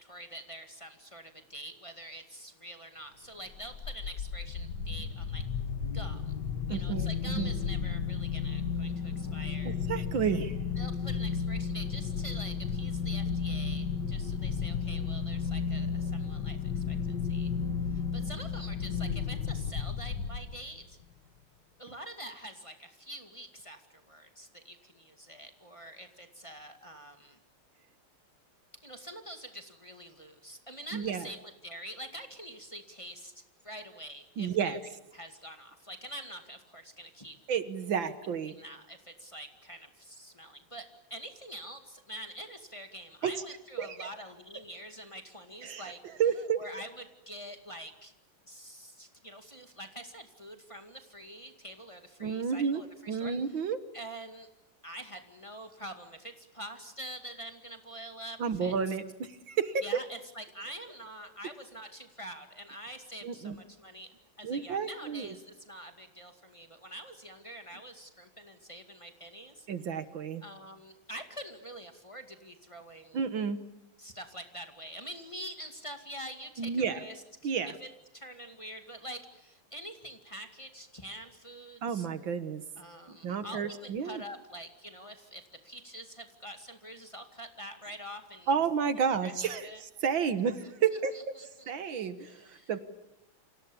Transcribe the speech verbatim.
that there's some sort of a date, whether it's real or not. So like they'll put an expiration date on like gum. You know, it's like gum is never really gonna going to expire. Exactly. They'll put an expiration date just to like appease the F D A, just so they say, okay, well there's like a, a somewhat life expectancy. But some of them are just like, if it's a sell by date, a lot of that has like a few weeks afterwards that you can use it, or if it's a um you know, some of those are just really loose. I mean, I'm yeah. the same with dairy. Like, I can usually taste right away if yes. dairy has gone off. Like, and I'm not, of course, going to keep exactly that if it's like kind of smelling. But anything else, man, it is fair game. I went through a lot of lean years in my twenties, like where I would get like, you know, food. Like I said, food from the free table or the free mm-hmm. cycle or the free store, mm-hmm. and I had no problem. If it's pasta that I'm going to boil up. I'm boiling it. Yeah, it's like I am not, I was not too proud. And I saved so much money as a young. Nowadays, it's not a big deal for me. But when I was younger and I was scrimping and saving my pennies. Exactly. Um, I couldn't really afford to be throwing Mm-mm. stuff like that away. I mean, meat and stuff, yeah, you take a yeah. risk yeah. if it's turning weird. But like anything packaged, canned foods. Oh, my goodness. Um, Not I'll first, even yeah. cut up, like, you know, if, if the peaches have got some bruises, I'll cut that right off. And oh my gosh, same, same. The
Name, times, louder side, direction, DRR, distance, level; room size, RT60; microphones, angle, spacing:
voice 1, 0.0-5.4 5.9-6.3 6.7-9.8 10.8-17.5 17.9-21.0 21.8-27.4 28.8-33.3 33.6-37.4 38.4-46.0 46.6-48.1 48.5-53.6 53.9-54.5 54.8-59.0 59.8-64.1 64.4-69.7 70.4-73.2 74.0-77.9 78.1-82.1 82.8-88.5 89.2-89.3 89.6-89.8 91.1-91.7 92.2-92.7, right 1 dB, 15° left, 5 dB, 2.0 m, -46 dB
sound 1, 3.5-20.9, left 6 dB, 60° left, 1.9 m, -33 dB
voice 2, 6.7-7.5 9.7-10.6 30.9-31.3 34.4-34.8 37.5-38.5 43.2-43.3 43.8-44.1 45.6-45.8 46.2-46.6 52.2-52.8 53.1-53.8 58.4-60.0 63.2-63.6 64.4-65.3 69.7-70.4 73.1-73.6 76.6-77.0 77.4-77.7 81.8-82.6 83.2-84.2 88.5-91.1 91.7-92.8, right 6 dB, 70° right, 11 dB, 2.0 m, -31 dB
29.5 x 26.0 x 7.1 m, 0.86 s
omnidirectional pair, 2.3 m